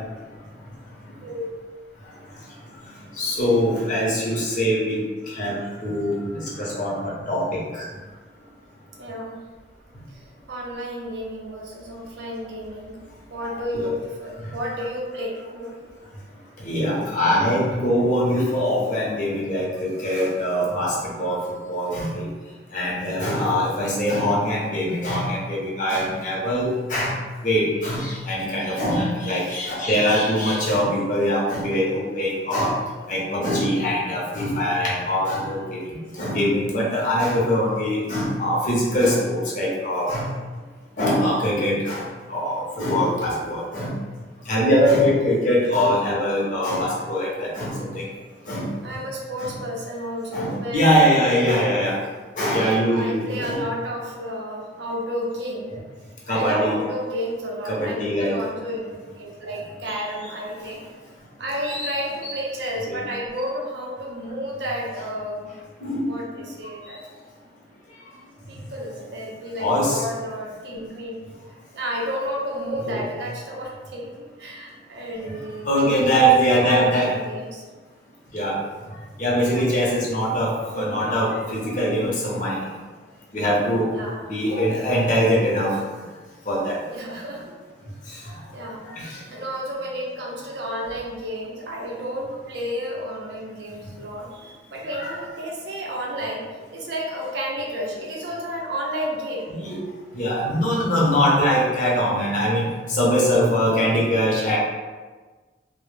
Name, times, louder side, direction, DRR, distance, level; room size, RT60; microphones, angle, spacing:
voice 1, 1.2-1.5 9.0-9.4 10.1-13.0 13.3-15.8 29.3-29.5 33.1-33.2 48.8-52.1 52.5-55.8 56.3-60.8 61.4-65.5 66.1-67.0 68.5-71.2 71.7-77.6 79.5-79.7 83.9-84.3 86.9-87.6 88.1-88.3 88.5-88.9 89.3-96.4 96.7-99.5, equal, 65° right, -2 dB, 0.5 m, -31 dB
voice 2, 3.2-5.0 5.3-7.9 16.6-21.4 21.7-22.3 22.7-27.2 27.4-32.8 33.1-40.3 41.0-44.0 44.5-48.0 48.5-48.7 49.4-49.5 50.3-52.0 52.4-53.6 56.3-56.8 57.7-58.3 61.7-62.0 62.2-62.3 62.9-63.0 65.8-66.1 69.6-70.0 72.9-73.0 75.6-77.2 78.3-78.6 79.2-82.6 83.3-83.9 84.3-85.7 86.5-86.8 88.1-88.3 89.0-89.2 95.0-95.1 99.6-99.8 100.1-104.6, equal, 45° left, -5 dB, 0.6 m, -22 dB
2.1 x 2.0 x 3.1 m, 1.3 s
head